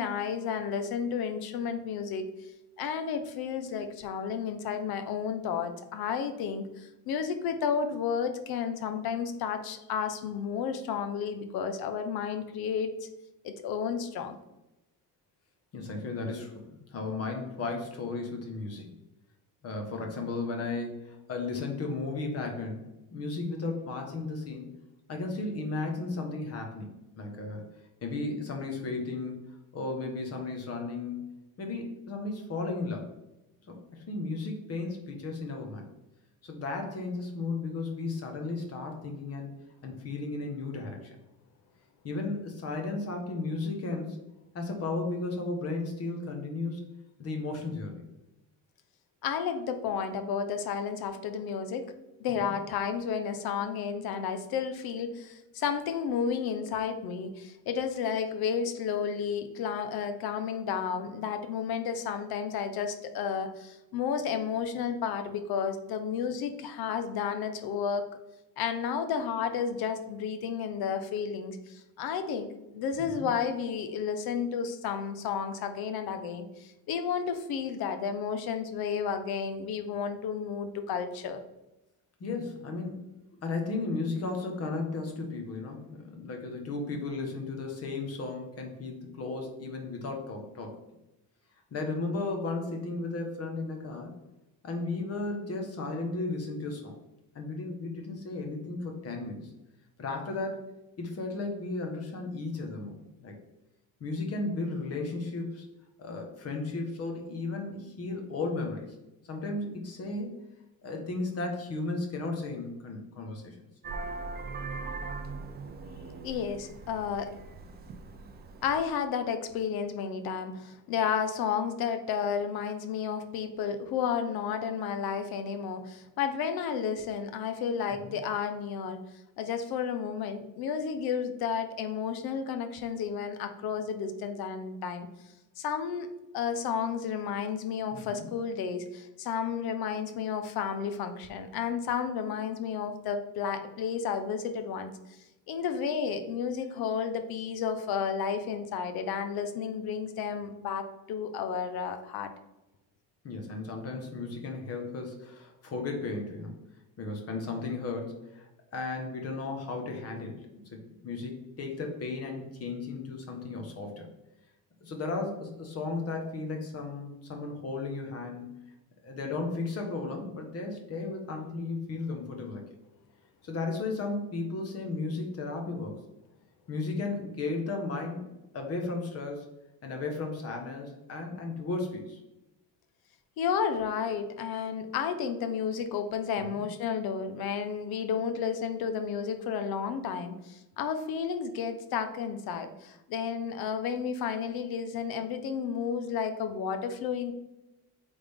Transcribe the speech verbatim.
eyes and listen to instrument music, and it feels like traveling inside my own thoughts. I think music without words can sometimes touch us more strongly because our mind creates its own song. Yes, actually, that is true. Our mind writes stories with the music. Uh, for example, when I uh, listen to movie background music without watching the scene, I can still imagine something happening. Like uh, maybe somebody is waiting, or maybe somebody is running, maybe somebody is falling in love. So actually, music paints pictures in our mind. So that changes mood because we suddenly start thinking and, and feeling in a new direction. Even silence after music ends has a power because our brain still continues the emotional journey. I like the point about the silence after the music. There are times when a song ends and I still feel something moving inside me. It is like very slowly cla- uh, calming down. That moment is sometimes I just uh, most emotional part because the music has done its work and now the heart is just breathing in the feelings. I think this is why we listen to some songs again and again. We want to feel that the emotions wave again. We want to move to culture. Yes, I mean, and I think music also connects us to people, you know, Uh, like uh, the two people listen to the same song can feel close even without talk talking. And I remember once sitting with a friend in a car, and we were just silently listening to a song, and we didn't we didn't say anything for ten minutes. But after that, it felt like we understand each other more. Like music can build relationships, uh, friendships, or even heal old memories. Sometimes it say uh, things that humans cannot say in con- conversations. Yes, uh, I had that experience many times. There are songs that uh, reminds me of people who are not in my life anymore. But when I listen, I feel like they are near. Uh, just for a moment, music gives that emotional connections even across the distance and time. Some uh, songs reminds me of uh, school days. Some reminds me of family function, and some reminds me of the pla- place I visited once. In the way music hold the piece of uh, life inside it and listening brings them back to our uh, heart. Yes, and sometimes music can help us forget pain too, you know, because when something hurts and we don't know how to handle it, so music take the pain and change into something else softer. So there are s- s- songs that feel like some someone holding your hand. They don't fix a problem, but they stay with until you feel comfortable again. So that is why some people say music therapy works. Music can guide the mind away from stress and away from sadness and, and towards peace. You're right, and I think the music opens the emotional door. When we don't listen to the music for a long time, our feelings get stuck inside. Then, uh, when we finally listen, everything moves like a water flowing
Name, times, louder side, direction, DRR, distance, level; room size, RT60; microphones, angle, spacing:
voice 1, 0.0-2.3 2.8-13.1 13.4-14.4 49.2-51.9 52.2-68.1 68.6-81.4 116.2-117.3 118.6-129.0 129.4-135.1 135.6-136.1 136.3-144.9 145.5-152.3 183.4-197.3, left 7 dB, 75° left, 8 dB, 0.8 m, -32 dB
voice 2, 15.7-18.9 19.6-22.8 23.1-24.7 25.1-27.7 28.0-31.3 31.6-33.1 33.7-35.8 36.4-39.5 39.8-41.2 42.0-44.2 44.5-46.9 47.2-48.0 52.4-52.5 73.0-73.3 82.2-90.8 91.7-94.1 94.6-96.9 97.3-99.5 100.0-100.7 101.0-103.4 104.0-105.6 106.0-108.9 109.3-110.4 110.8-113.6 127.9-128.2 137.9-138.3 153.2-156.6 157.0-164.1 164.8-168.6 169.0-172.6 173.4-176.0 176.7-179.5 179.8-182.2 186.5-186.7, left 3 dB, 40° left, 3 dB, 1.2 m, -35 dB
Vehicle horn car horn honking, 113.8-118.9, right 3 dB, 25° right, 0.4 m, -40 dB
8.5 x 3.6 x 3.5 m, 0.95 s
cardioid pair, 175°, 37 cm